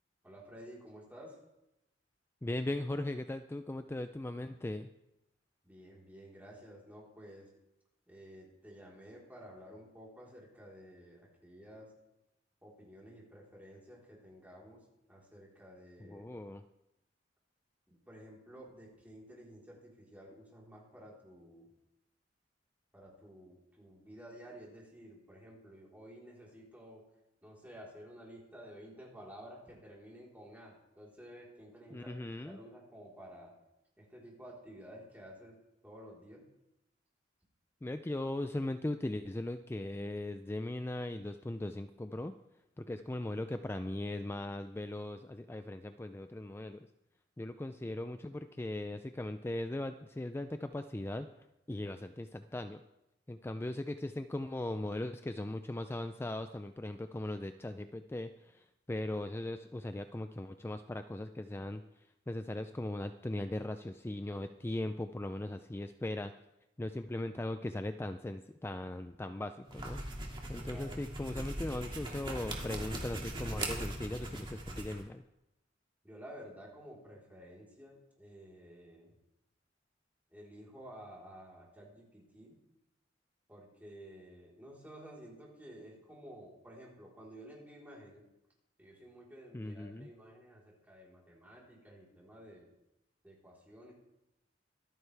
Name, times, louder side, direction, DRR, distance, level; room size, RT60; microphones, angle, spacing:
voice 1, 0.2-1.4 5.6-7.5 8.1-11.9 12.6-16.3 17.9-21.7 22.9-27.0 27.4-33.5 34.0-35.5 35.8-36.4 70.7-71.0 72.6-72.7 76.0-79.2 80.3-82.6 83.5-88.2 88.8-92.7 93.2-93.9, equal, 10° right, -4 dB, 3.8 m, -52 dB
voice 2, 2.4-4.9 16.0-16.7 31.9-32.6 37.8-42.3 42.8-46.9 47.4-51.3 51.7-52.8 53.3-66.3 66.8-70.0 70.5-75.2 89.5-90.1, left 1 dB, 15° left, 9 dB, 0.4 m, -39 dB
sound 1, 69.6-75.0, right 1 dB, 25° right, 2.1 m, -40 dB
24.5 x 9.3 x 3.4 m, 0.89 s
head